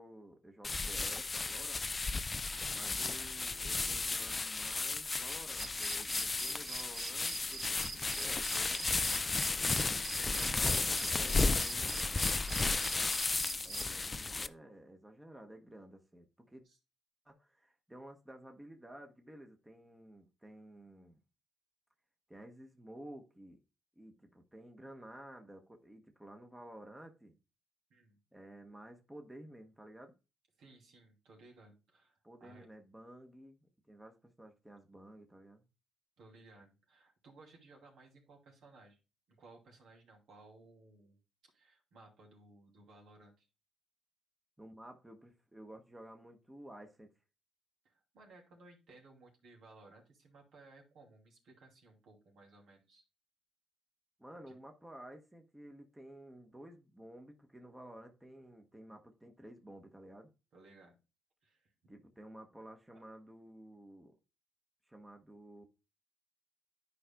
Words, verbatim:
Eu jogo C S agora, mas eu estou jogando mais Valorant. Eu comecei no Valorant do que no C S, né? É, é exagerado, é grande assim, porque tem um lance das habilidades, que beleza, tem, tem, tem as smoke, e tipo, tem granada, co- e tipo, lá no Valorant Hum. é mais poder mesmo, tá ligado? Sim, sim, tô ligado. Poder mesmo, Ai, é bang, tem vários personagens que tem as bang, tá ligado? tô ligado. Tu gosta de jogar mais em qual personagem? Em qual personagem não? Qual mapa do, do Valorant? No mapa eu, pref- eu gosto de jogar muito Ascent. Mano, é que eu não entendo muito de Valorant. Esse mapa é como? Me explica assim um pouco, mais ou menos. Mano, o Tipo, mapa Ascent ele tem dois bombes, porque no Valorant tem, tem mapa que tem três bombes, tá ligado? tô ligado. Tipo, tem um mapa lá chamado. Chamado.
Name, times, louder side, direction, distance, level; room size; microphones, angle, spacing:
voice 1, 0.0-1.8 2.4-8.9 10.2-12.1 13.6-16.6 17.2-21.2 22.3-23.6 24.0-27.4 28.3-30.1 32.2-35.6 44.6-47.1 54.2-60.3 61.9-64.1 64.9-65.6, right 1 dB, 10° right, 1.1 m, -53 dB
sound 1, 0.6-14.5, left 3 dB, 25° left, 0.4 m, -34 dB
sound 2, 5.6-13.9, right 5 dB, 55° right, 0.9 m, -47 dB
voice 2, 9.1-10.6 13.8-14.1 16.6-16.8 27.9-28.2 30.6-32.7 36.2-39.0 39.3-41.2 41.4-43.5 47.8-53.0 54.5-54.6 60.5-61.0 61.4-61.7 62.9-63.0, right 2 dB, 75° right, 2.8 m, -59 dB
11.0 x 4.9 x 2.2 m
cardioid pair, 90°, 0 cm